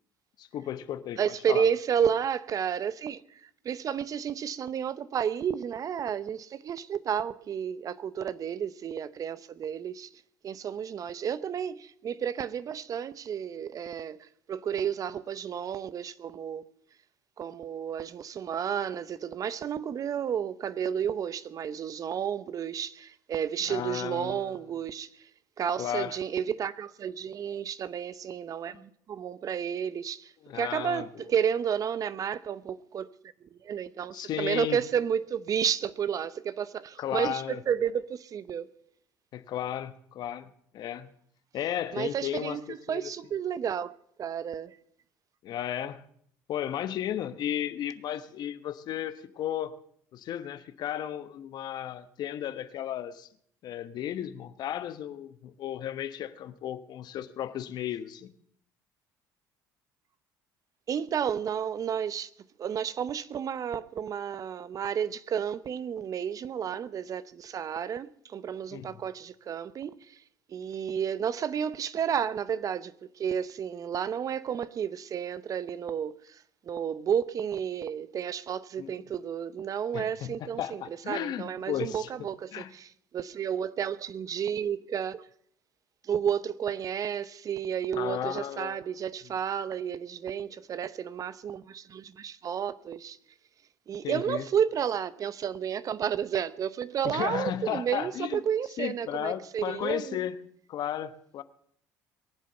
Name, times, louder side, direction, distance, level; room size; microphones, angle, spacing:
voice 1, 0.4-1.6 23.7-24.5 25.8-26.2 28.7-28.8 30.4-31.2 34.1-34.8 37.0-37.6 39.3-41.1 41.5-42.6 42.9-43.1 45.4-46.0 46.5-49.7 50.1-53.3 53.6-58.3 68.7-69.0 78.8-78.9 79.9-82.1 82.5-82.7 88.0-88.8 94.0-94.4 97.0-98.4 98.8-100.3 100.7-101.4, left 11 dB, 60° left, 1.0 m, -34 dB
voice 2, 1.2-10.1 10.4-16.7 17.4-25.1 25.6-33.1 33.5-38.7 41.9-43.9 44.2-44.8 60.9-62.3 62.6-70.2 70.5-85.3 86.0-93.2 93.9-100.2, right 8 dB, 45° right, 0.7 m, -31 dB
22.0 x 7.6 x 6.9 m
hypercardioid pair, 75°, 8 cm